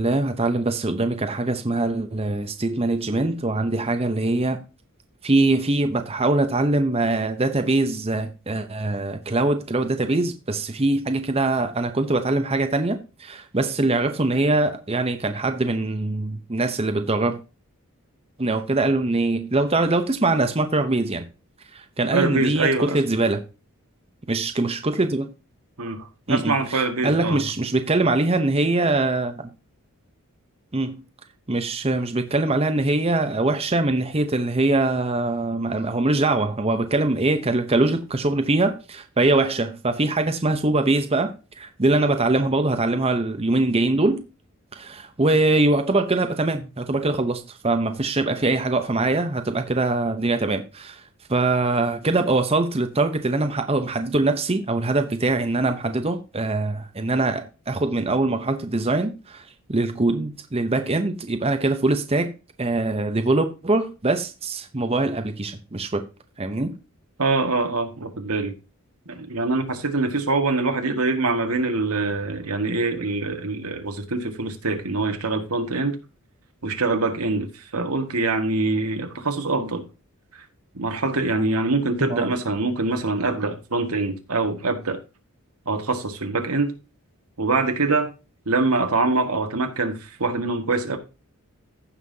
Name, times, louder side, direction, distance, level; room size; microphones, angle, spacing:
voice 1, 0.0-4.6 5.2-17.4 18.4-21.3 21.7-23.4 24.3-25.3 26.3-29.5 30.7-31.0 31.5-44.2 44.7-51.0 51.3-59.4 59.7-62.3 62.6-66.0 66.4-66.7 82.0-82.3, right 2 dB, 25° right, 0.8 m, -23 dB
voice 2, 22.1-23.0 25.8-27.5 67.2-68.5 69.1-76.0 76.6-79.8 80.3-80.4 80.7-85.0 85.7-86.7 87.4-88.1 88.5-91.0, right 3 dB, 85° right, 1.8 m, -24 dB
15.5 x 5.7 x 2.8 m
head